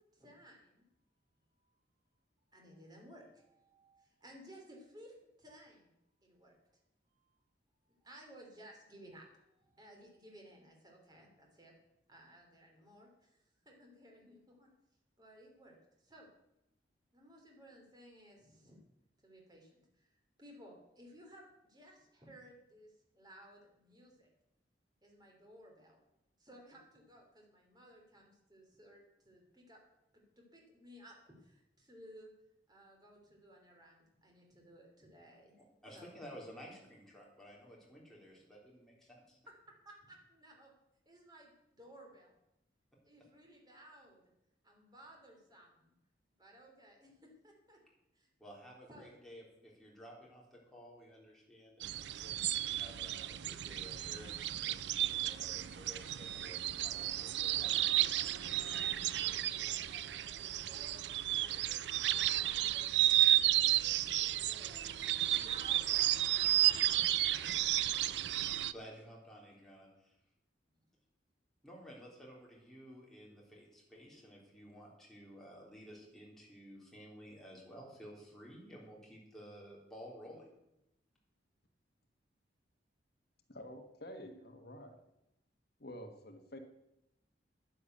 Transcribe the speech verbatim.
time, and it didn't work. And just the fifth time, it worked. I was just giving up, uh, giving in. I said, okay, that's it. I don't care anymore. I don't care anymore. But it worked. So, the most important thing is to be patient. People, if you have just heard this loud music, it's my doorbell. So I have to go because my mother comes to serve, to pick up, to pick me up to uh, go to do an errand. I need to do it today. I was so, thinking that was an ice cream truck, but I know it's winter there, so that didn't make sense. No, it's my doorbell. It's really loud and bothersome, but okay. Well, have a so, great day. If, if you're dropping off the call, we understand. Have a good day Glad you hopped on, Adriana. Norman, let's head over to you in the faith space, and if you want to uh, lead us into family as well, feel free, and we'll keep the ball rolling. Okay, all right. Well, for the faith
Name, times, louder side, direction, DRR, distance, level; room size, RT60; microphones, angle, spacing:
voice 1, 0.1-0.8 1.6-1.7 2.5-5.9 6.2-6.6 7.1-7.4 7.9-11.7 12.1-13.4 13.6-14.7 15.2-16.3 17.1-18.8 19.2-24.3 25.0-26.0 26.4-29.8 30.1-32.3 32.7-35.5 35.9-36.2 39.8-40.7 41.0-41.5 41.8-42.3 43.0-44.2 44.6-45.9 46.4-47.8 48.1-48.3 48.9-49.1 56.9-57.1 58.6-66.1 66.5-67.1 67.4-67.6, equal, 20° right, 0 dB, 3.2 m, -58 dB
voice 2, 35.8-39.4 48.4-58.1 68.7-70.2 71.6-80.5, equal, ahead, -4 dB, 3.9 m, -54 dB
sound 1, 51.8-68.7, right 13 dB, 65° right, 0.5 m, -32 dB
voice 3, 83.5-85.0 85.8-86.6, equal, 55° left, 5 dB, 1.4 m, -49 dB
10.5 x 10.0 x 8.0 m, 0.87 s
head